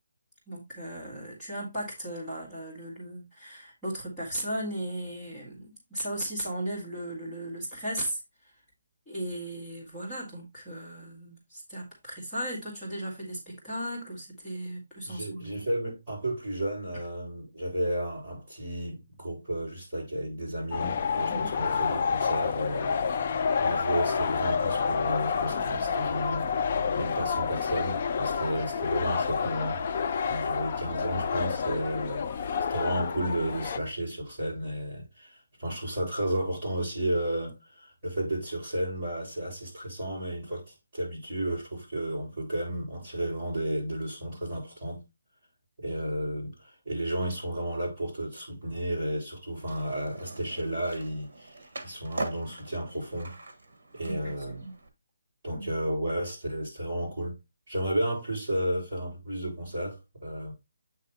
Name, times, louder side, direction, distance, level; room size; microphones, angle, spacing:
voice 1, 0.5-8.5 9.0-15.6 21.3-21.5 54.0-54.7 55.5-55.7, right 1 dB, ahead, 1.7 m, -36 dB
voice 2, 15.1-23.0 23.6-26.5 26.9-29.8 30.3-45.0 45.8-53.3 53.9-54.6 55.4-57.3 57.7-60.5, right 1 dB, 20° right, 3.6 m, -33 dB
sound 1, 20.7-33.8, left 6 dB, 25° left, 0.4 m, -29 dB
Skateboard, 49.6-54.9, right 3 dB, 55° right, 1.5 m, -42 dB
8.3 x 3.2 x 4.1 m
hypercardioid pair, 180°, 0 cm